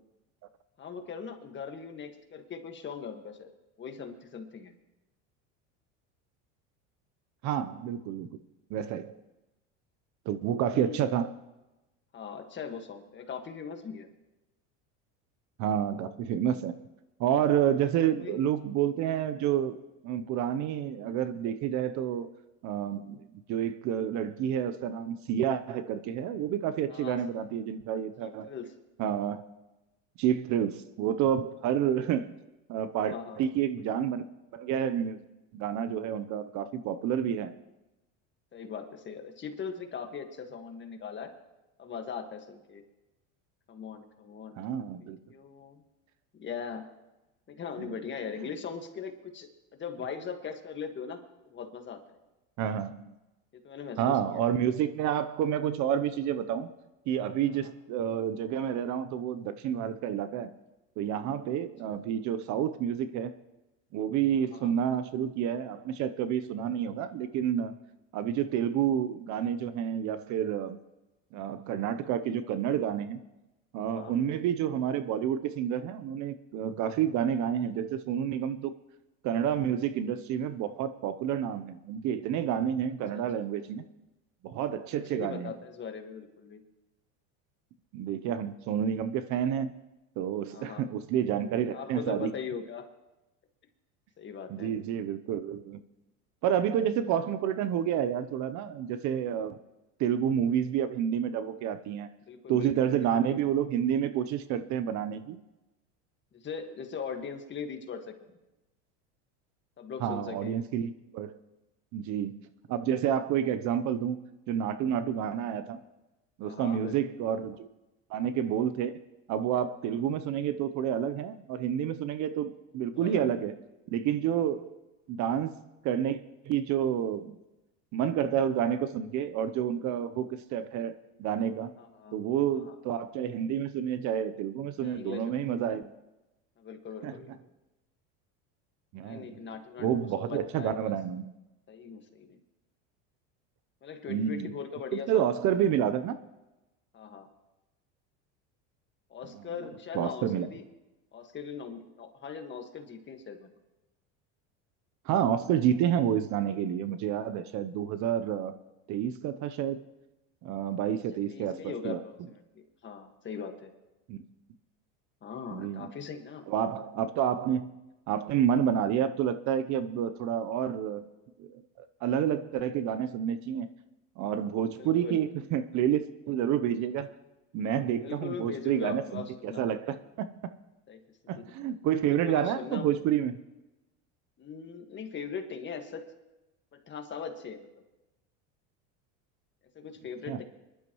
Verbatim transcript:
हाँ वो कह रहा हूँ ना, गर्ल यू नेक्स्ट करके कोई सॉन्ग है उनका शायद, वही समथिंग समथिंग है। हाँ बिल्कुल बिल्कुल, वैसा ही। तो वो काफी अच्छा था। हाँ अच्छा है वो सॉन्ग, काफी फेमस भी है। हाँ काफी फेमस है। और जैसे कोई लोग बोलते हैं जो अ, पुरानी अगर देखे जाए तो अ, जो एक लड़की है उसका नाम सिया है करके है, वो भी काफी अच्छे हाँ, गाने बनाती है, जिनका ये था। Cheap thrills. हाँ, चीप थ्रिल्स, वो तो अब हर हाँ पार्टी हाँ, की एक जान बन बन गया है। म्यूजिक गाना जो है उनका काफी पॉपुलर भी है। सही बात है, सही बात है। चीप थ्रिल्स भी काफी अच्छा सॉन्ग उन्होंने निकाला है, अब मजा आता है सुन के। कम ऑन कम ऑन हाँ बिल्कुल। बेबी, या लेकिन हाँ, बढ़िया है यार, इंग्लिश सॉन्ग्स के लिए कुछ जब वाइब्स आप कैच कर लेते हो ना, तो बहुत मजा आता है। हाँ हाँ। ये तो मैंने हाँ, महसूस किया है। और म्यूजिक में आपको मैं कुछ और भी चीजें बताऊं कि अभी हाँ जिस हाँ। अ, जगह में रह रहा हूँ तो वो दक्षिण भारत का इलाका है। तो यहाँ पे अच्छा। अभी जो साउथ म्यूजिक है वो भी हाँ हाँ। सुनना शुरू किया है। आपने शायद कभी सुना नहीं होगा, लेकिन अभी जो तेलुगु गाने जो हैं या फिर अ, कर्नाटका के जो कन्नड़ गाने हैं, अ, हाँ उनमें भी जो हमारे बॉलीवुड के सिंगर हैं उन्होंने अ, काफी गाने गाए हैं। जैसे सोनू निगम तो कन्नड़ा म्यूजिक इंडस्ट्री में बहुत पॉपुलर नाम है, उनके इतने गाने हैं अच्छा कन्नड़ा अच्छा। लैंग्वेज में, बहुत अच्छे अच्छे मुझे नहीं गाने पता हैं। था इस बारे में बिल्कुल भी। देखिए, हम सोनू निगम के फैन हैं, तो उस, हाँ हाँ, उसलिए जानकारी रखते हैं आपको तो सारी। पता ही होगा। सही बात है। जी जी बिल्कुल बिल्कुल। पर अभी तो जैसे कॉस्मोपॉलिटन हो गया है यार थोड़ा ना, जैसे अ, तेलुगु मूवीज भी अब हिंदी में डब होके आती हैं, बिल्कुल तो उसी तरह बिल्कुल से बिल्कुल। गाने भी वो लोग हिंदी में कोशिश करते हैं बनाने की। जैसे जैसे ऑडियंस के लिए रीच बढ़ सके, सब लोग हाँ, सुन सकें। ऑडियंस की रीच पर। जी। अब जैसे आपको एक एग्जांपल दूं, जो नाटू नाटू गाना आया था, तो हाँ उसका हाँ बिल्कुल। म्यूजिक और जो गाने के बोल थे, अब वो आप तेलुगु में सुनेंगे तो थोड़े अलग हैं, और हिंदी में सुनेंगे तो बिल्कुल बहुत ही अलग। अलग है। लेकिन जो डांस करने की जो मन करता है उस गाने को सुन के, और जो उनका हुक स्टेप है गाने का, हाँ हाँ तो वो हाँ हाँ। तो आप चाहे हिंदी में सुने चाहे तेलुगु में सुने, चाहे इंग्लिश दोनों में में ही मजा आएगा। हाँ, बिल्कुल बिल्कुल बिल्कुल। नहीं हाँ, नहीं, नाटू वो नाटू सॉन्ग बहुत ही अच्छा अच्छा है गाना बनाया प्लस। उन्होंने। सही में सही में, मतलब ट्वेंटी ट्वेंटी फोर का हम्म, बढ़िया उससे सॉन्ग था। ऑस्कर भी मिला था ना। हाँ हाँ। ऑस्कर हाँ, शायद, उसको हाँ ऑस्कर ऑस्कर मिला। भी। ऑस्कर के लिए नॉम नौ, हाँ शायद ऑस्कर जीते हैं शायद वो लोग। हाँ, ऑस्कर जीते हैं वो इस गाने के लिए, मुझे याद है शायद दो हज़ार तेईस का था शायद, बाईस या अच्छा तेईस के तेईस का ही आसपास की होगा बात है। अप्रोक्सीमेटली, हाँ सही बात है। हाँ जी। काफी सही ना। तो आप अब तो आपने आपने मन बना लिया, अब तो लगता है कि अब थोड़ा और अलग अलग तरह के गाने सुनने चाहिए। और भोजपुरी की बिल्कुल एक प्लेलिस्ट तो जरूर भेजिएगा, मैं देखता बिल्कुल, हूँ मैं भोजपुरी भेजूंगा गाने आपको, सुन आप के कैसा सुनना। लगता है। कोई फेवरेट बिल्कुल आप गाना है आपका सुनना। भोजपुरी में? हम्म, नहीं फेवरेट नहीं है सच, बट हाँ सब अच्छे हैं मतलब, ऐसा कुछ फेवरेट अच्छा। नहीं है।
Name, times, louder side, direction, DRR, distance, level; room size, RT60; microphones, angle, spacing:
voice 1, 0.8-3.5 3.8-4.7 10.7-11.2 12.1-14.1 18.0-18.4 26.9-27.4 28.2-28.7 33.0-33.9 38.5-41.3 41.8-42.8 43.7-44.9 45.2-45.8 46.4-46.8 47.5-49.5 49.8-51.2 51.4-52.0 53.6-54.4 57.5-57.7 64.5-64.7 73.8-74.2 83.1-83.5 84.9-86.6 90.5-90.9 91.7-92.8 94.2-94.7 97.1-97.2 102.3-103.3 106.3-108.3 109.8-110.6 116.4-117.0 122.9-123.4 131.8-132.1 132.5-132.7 134.8-135.3 136.6-137.3 139.0-141.0 141.7-142.4 143.8-145.3 146.9-147.3 149.1-150.6 151.1-153.5 161.3-163.7 165.2-166.4 174.8-175.3 178.0-179.7 180.9-181.0 181.3-181.5 182.2-182.9 184.4-186.0 186.7-187.7 189.7-190.4, left 6 dB, 30° left, 5 dB, 1.8 m, -40 dB
voice 2, 7.4-8.3 8.7-9.1 10.3-11.3 15.6-16.7 17.2-22.3 22.6-28.5 29.0-29.4 30.2-32.3 32.7-34.3 34.5-35.2 35.5-37.6 44.6-45.2 47.8-47.9 52.6-53.0 54.0-56.7 57.1-60.5 61.0-63.3 63.9-67.7 68.1-70.8 71.3-73.2 73.7-78.7 79.2-83.9 84.4-85.5 87.9-89.7 90.2-92.3 94.5-95.8 96.4-99.6 100.0-102.1 102.5-105.4 110.0-111.4 111.9-112.4 112.7-114.2 114.5-115.8 116.4-117.7 118.1-118.9 119.3-123.5 123.9-124.8 125.1-125.6 125.8-126.2 126.5-127.4 127.9-131.7 132.1-135.8 137.0-137.1 138.9-139.3 139.8-141.3 144.1-144.5 145.1-146.2 149.9-150.5 155.1-158.5 158.9-159.8 160.4-162.0 164.1-164.2 165.5-165.9 166.5-167.7 168.1-171.1 171.4-171.6 172.0-173.7 174.2-177.1 177.5-180.5 181.3-183.3 190.3-190.4, right 9 dB, 50° right, 13 dB, 0.8 m, -29 dB
23.0 x 11.5 x 3.1 m, 1.0 s
supercardioid pair, 110°, 36 cm